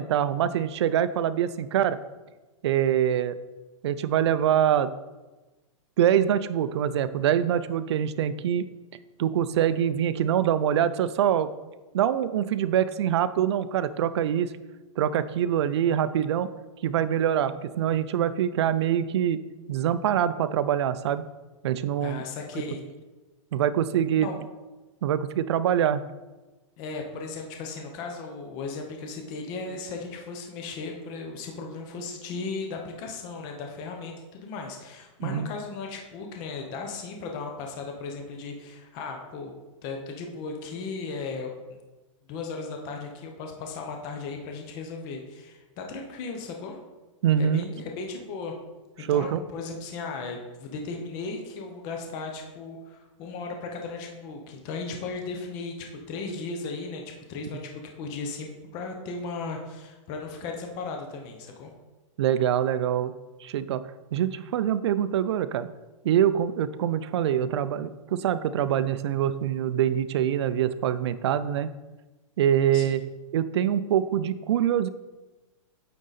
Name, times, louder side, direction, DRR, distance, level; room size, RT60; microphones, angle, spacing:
voice 1, 0.0-2.0 2.6-3.4 3.8-4.9 6.0-8.7 9.2-11.5 11.9-14.5 15.0-16.5 16.8-19.4 19.7-21.2 21.6-22.2 23.5-24.3 25.0-26.0 35.2-35.5 47.2-47.7 49.1-49.4 62.2-63.1 63.4-63.8 64.1-65.7 66.0-71.7 72.4-73.0 73.3-74.9, right 10 dB, 55° right, 13 dB, 0.4 m, -24 dB
voice 2, 22.0-22.8 24.2-24.4 26.8-39.5 39.8-41.8 42.3-46.8 47.4-48.5 49.0-61.7 72.7-73.0, left 4 dB, 25° left, 2 dB, 0.7 m, -36 dB
8.9 x 3.8 x 4.0 m, 1.1 s
hypercardioid pair, 165°, 17 cm